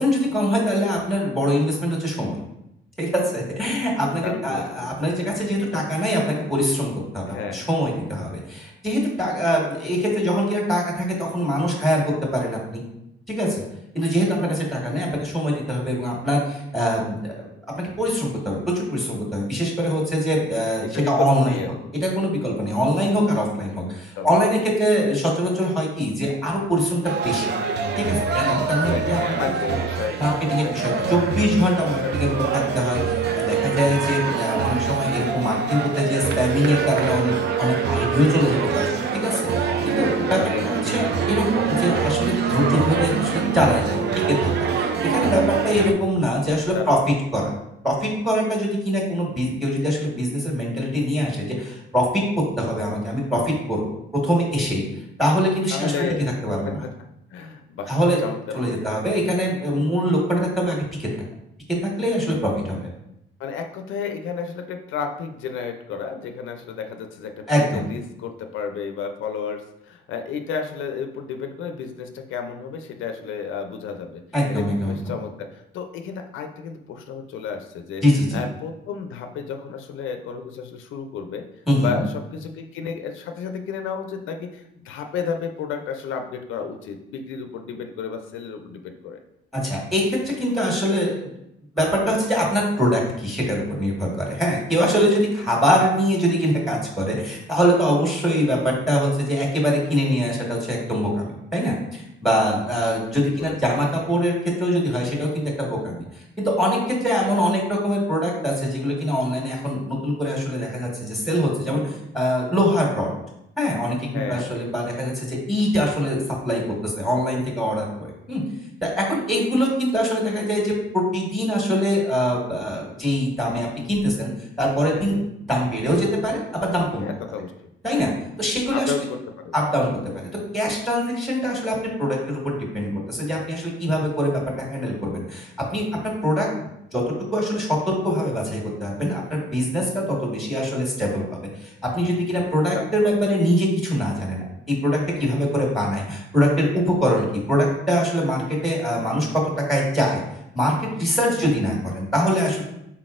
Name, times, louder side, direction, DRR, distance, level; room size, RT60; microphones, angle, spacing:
voice 1, 0.0-2.4 3.0-12.8 13.3-13.6 13.9-21.6 22.0-27.5 28.0-29.2 30.2-40.4 40.7-47.0 47.3-47.5 47.8-52.2 52.6-54.8 55.2-55.9 56.4-56.8 57.9-58.2 58.5-61.1 62.0-62.8 67.5-67.9 74.3-75.0 78.0-78.4 81.7-82.0 89.5-91.3 91.7-106.0 106.4-113.1 113.6-118.4 118.8-124.3 124.6-125.1 125.5-127.0 127.8-128.1 128.4-128.9 129.5-136.6 136.9-150.2 150.5-152.6, equal, ahead, -2 dB, 1.5 m, -23 dB
voice 2, 4.2-4.9 5.7-5.8 7.3-7.6 16.0-16.2 20.8-21.9 24.2-24.3 28.8-30.2 30.5-30.7 31.1-31.3 31.8-32.3 40.1-40.9 46.7-47.0 55.7-56.3 56.6-56.9 57.3-57.9 58.2-58.9 62.0-62.2 63.4-74.2 74.5-78.0 78.3-81.5 81.8-89.2 103.3-103.5 114.1-114.5 124.9-125.3 127.0-127.5 127.9-128.1 128.7-129.5 142.2-142.4 142.7-142.8 151.3-151.4, left 6 dB, 80° left, 6 dB, 0.5 m, -32 dB
sound 1, 27.0-45.9, right 6 dB, 60° right, 0.5 m, -24 dB
4.1 x 3.9 x 2.5 m, 0.81 s
cardioid pair, 90°, 20 cm